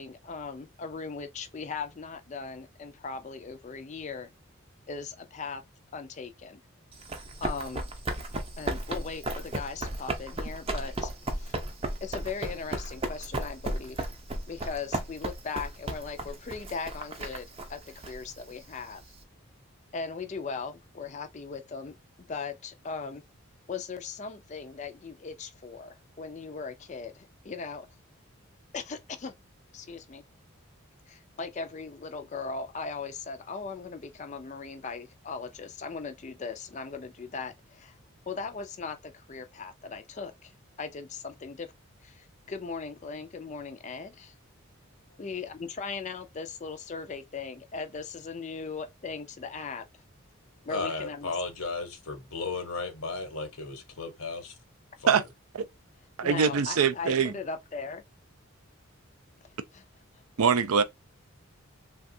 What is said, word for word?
um, a room which we have not done in probably over a year is A Path Untaken. Um, and we'll wait for the guys to pop in here, but it's a very interesting question, I believe, because we look back and we're like, we're pretty daggone good at the careers that we have. And we do well, we're happy with them, but um, was there something that you itched for when you were a kid? You know, excuse me, like every little girl, I always said, oh, I'm going to become a marine biologist. I'm going to do this and I'm going to do that. Well, that was not the career path that I took. I did something different. Good morning, Glenn. Good morning, Ed. We, I'm trying out this little survey thing. Ed, this is a new thing to the app. Where I we can apologize for blowing right by it like it was Clubhouse. I no, did the same I, thing. I put it up there. Morning, Glenn.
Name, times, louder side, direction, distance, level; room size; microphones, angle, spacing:
voice 1, 0.0-4.3 4.9-5.6 5.9-6.6 7.4-7.9 8.6-11.5 12.0-14.1 14.5-19.0 19.9-23.2 23.7-27.9 28.7-29.3 29.7-30.2 31.1-38.0 38.3-40.5 40.8-41.7 42.0-44.3 45.2-49.9 50.7-51.3 56.2-58.0 59.7-59.8, left 5 dB, 35° left, 0.4 m, -38 dB
Run, 6.9-19.2, right 2 dB, 25° right, 0.5 m, -35 dB
voice 2, 50.7-54.5 55.0-55.2, left 3 dB, 75° left, 1.0 m, -35 dB
voice 3, 56.2-57.3 60.4-60.8, right 6 dB, 85° right, 0.5 m, -23 dB
3.4 x 2.3 x 2.6 m
head